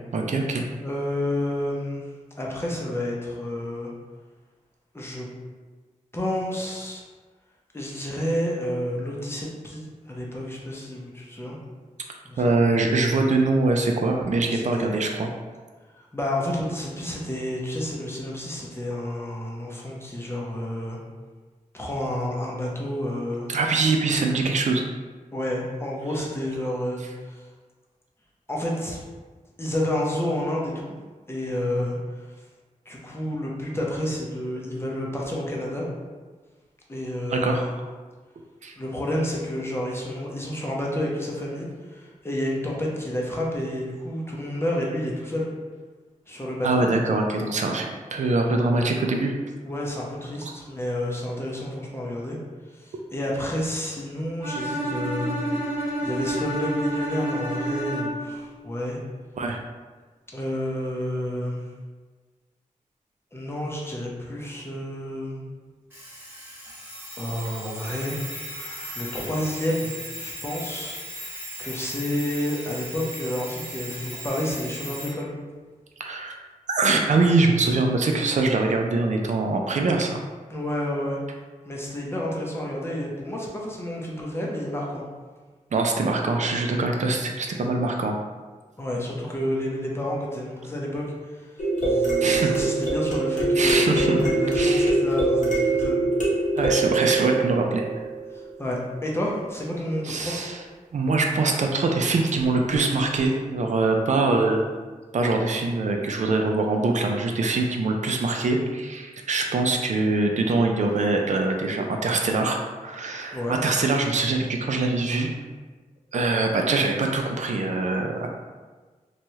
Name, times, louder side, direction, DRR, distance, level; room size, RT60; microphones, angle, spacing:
voice 1, 0.1-0.7 12.4-15.3 23.5-24.8 37.3-37.7 38.6-38.7 46.6-47.9 48.1-49.3 50.4-50.5 59.4-59.6 76.0-76.4 76.7-80.2 85.7-88.2 92.2-92.5 93.6-94.2 94.6-94.9 96.6-97.9 100.0-100.6 100.9-104.6 105.1-115.3 116.1-118.3, right 3 dB, 60° right, 2 dB, 0.4 m, -23 dB
voice 2, 0.8-2.0 2.4-3.9 4.9-5.3 6.1-7.0 7.7-11.6 12.2-12.6 14.5-15.0 16.1-21.0 21.7-23.5 25.3-27.4 28.5-29.0 29.6-30.9 31.3-32.0 32.9-35.9 36.9-37.7 38.8-45.5 46.3-46.8 49.6-52.4 52.7-55.4 56.0-59.0 60.3-61.6 63.3-65.4 67.2-68.2 68.6-71.0 71.6-75.3 80.5-81.2 81.7-85.0 88.8-91.6 91.8-96.0 98.3-100.4 113.3-113.6, left 1 dB, 20° left, -3 dB, 0.6 m, -30 dB
Bowed string instrument, 54.4-58.4, right 1 dB, 75° right, 1.1 m, -29 dB
Alarm, 65.9-75.2, equal, 15° right, 1.0 m, -37 dB
sound 1, 91.6-98.5 102.7-102.8 103.3-103.4, right 2 dB, 65° left, 0.8 m, -23 dB
3.0 x 2.3 x 2.7 m, 1.4 s
wide cardioid pair, 95°, 14 cm